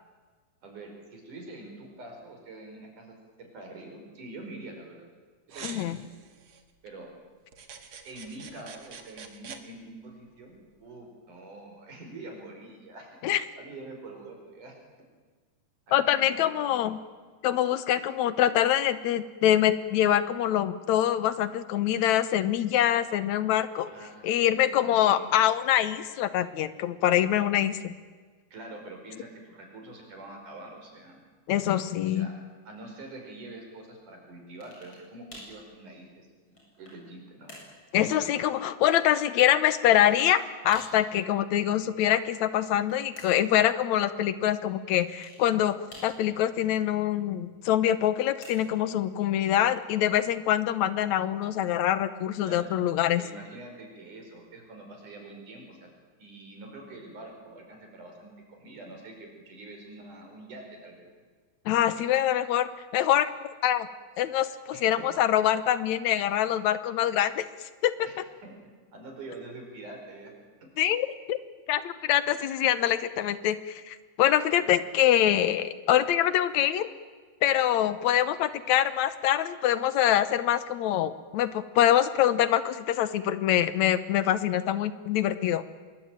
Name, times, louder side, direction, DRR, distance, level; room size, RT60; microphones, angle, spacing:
voice 1, 0.6-5.1 5.5-6.0 6.8-7.1 8.0-13.1 13.6-14.7 15.9-16.7 23.9-25.3 28.5-31.2 32.0-32.3 32.6-37.5 52.4-52.7 53.2-55.9 56.2-61.1 64.7-65.1 68.0-68.5 68.9-70.3 70.6-70.7 74.6-74.8, right 2 dB, 65° right, 2 dB, 6.5 m, -45 dB
sound 1, 5.5-6.6 7.5-9.6, right 6 dB, 45° right, 2.1 m, -45 dB
voice 2, 5.6-6.0 13.2-13.4 15.9-17.0 17.4-23.9 24.2-28.0 31.5-32.3 37.9-45.8 46.0-53.2 61.7-63.3 63.6-63.9 64.2-67.5 67.8-68.1 70.8-71.4 71.7-76.9 77.4-85.6, left 11 dB, 70° left, 14 dB, 2.1 m, -25 dB
open closing bottle, 34.6-35.1 35.3-35.6 36.2-37.1 37.5-37.8 39.9-40.4 40.7-41.0 42.4-43.5 44.9-45.5 45.9-46.4 47.9-48.9, left 1 dB, 35° left, 8.7 m, -49 dB
25.0 x 21.5 x 9.0 m, 1.4 s
omnidirectional pair, 3.8 m